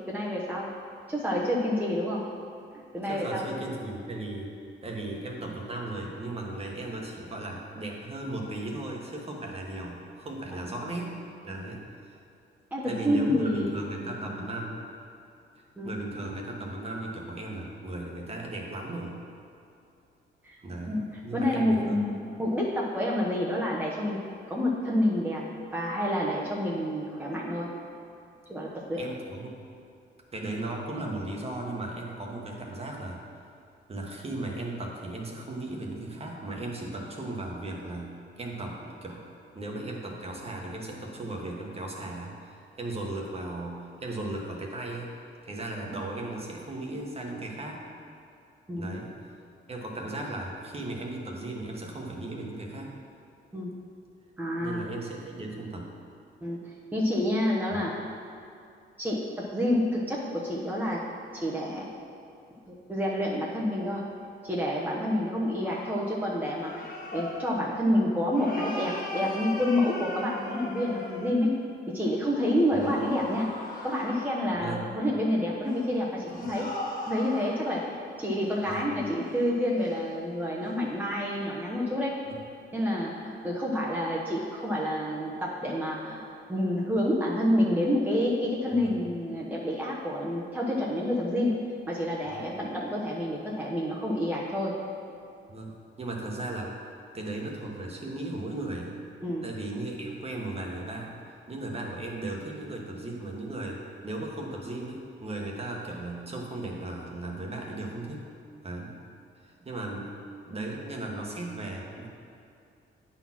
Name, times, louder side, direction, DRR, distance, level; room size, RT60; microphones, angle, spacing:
voice 1, 0.1-0.7 1.1-2.3 2.9-3.6 10.5-10.7 11.5-11.6 12.7-13.7 14.0-14.4 15.8-16.0 20.4-20.6 20.8-21.0 21.3-22.1 22.4-24.2 24.5-25.4 25.7-27.7 28.5-29.0 48.7-48.9 53.5-53.7 54.4-54.8 56.4-58.1 59.0-61.1 61.3-61.9 62.7-64.0 64.4-71.5 71.9-73.5 73.8-76.7 77.1-82.2 82.7-86.2 86.5-91.6 91.9-94.8 99.2-99.5, left 1 dB, 10° right, -4 dB, 1.0 m, -28 dB
voice 2, 3.0-4.5 4.8-11.2 11.4-12.1 12.8-14.8 15.8-19.1 20.6-22.0 29.0-29.5 30.3-33.2 33.9-38.1 38.4-39.2 39.5-45.1 45.4-47.8 48.7-49.1 49.7-53.0 54.6-55.9 57.7-57.8 72.7-72.9 74.5-74.9 76.3-76.6 78.6-78.9 82.3-82.4 88.7-88.9 92.3-92.4 95.5-96.7 97.1-98.9 99.4-101.1 101.5-108.3 108.6-108.9 109.4-110.1 110.5-112.1, right 2 dB, 30° right, -1 dB, 1.3 m, -36 dB
sound 1, 65.6-71.7 72.7-74.5 75.6-78.0 78.4-78.6 79.2-79.5 79.8-80.2 80.6-80.8, left 1 dB, 45° left, 1.2 m, -39 dB
8.8 x 4.3 x 5.9 m, 2.5 s
cardioid pair, 90°, 20 cm